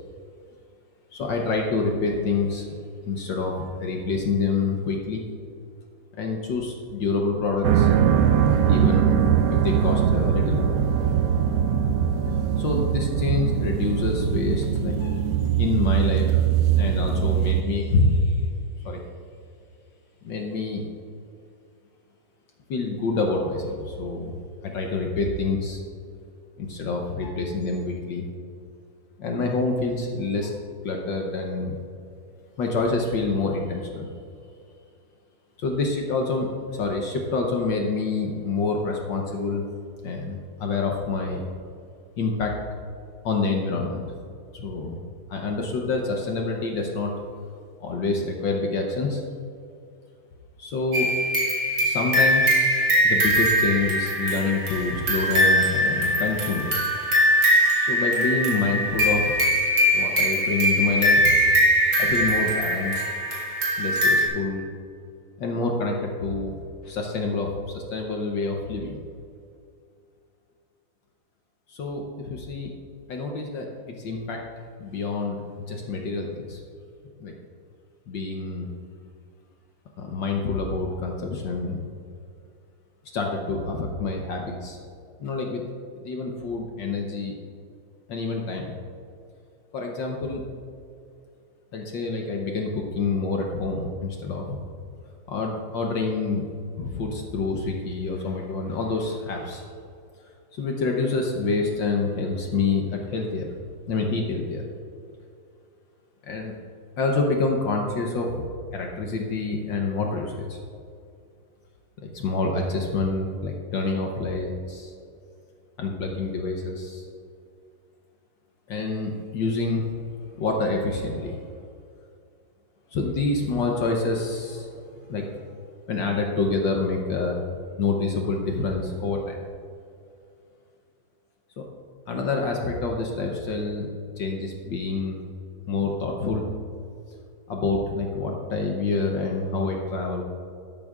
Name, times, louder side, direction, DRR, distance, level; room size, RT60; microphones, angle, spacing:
voice 1, 1.1-2.7 3.1-5.2 6.2-7.9 8.7-10.8 12.6-15.2 15.6-18.4 18.8-19.0 20.2-20.8 22.7-25.8 26.6-28.3 29.2-30.5 30.8-31.8 32.6-34.1 35.6-39.6 40.0-41.5 42.2-42.5 43.2-44.0 44.5-45.0 45.3-47.1 47.8-49.2 50.6-51.1 51.8-56.8 57.7-59.4 59.9-61.4 62.0-63.0 63.8-64.6 65.4-66.6 66.8-69.0 71.7-72.7 73.1-73.7 74.0-74.4 74.8-75.4 75.7-76.6 77.2-77.3 78.1-78.7 80.0-81.8 83.1-84.8 85.2-85.6 86.0-87.3 88.1-88.8 89.7-90.4 91.7-94.6 95.3-96.4 96.8-99.6 100.5-103.5 103.9-104.6 106.2-106.5 107.0-108.5 108.7-110.6 112.0-114.9 115.8-117.0 118.7-120.0 120.4-121.4 122.9-125.5 125.9-127.4 127.8-129.4 131.6-131.7 132.1-133.9 134.2-135.2 135.7-136.5 137.5-140.2, left 3 dB, 65° left, 1 dB, 1.5 m, -27 dB
sound 1, 7.6-17.6, right 9 dB, 80° right, 0.9 m, -21 dB
sound 2, 50.9-64.3, equal, 50° right, 2.4 m, -21 dB
12.5 x 11.5 x 2.4 m, 2.4 s
omnidirectional pair, 2.4 m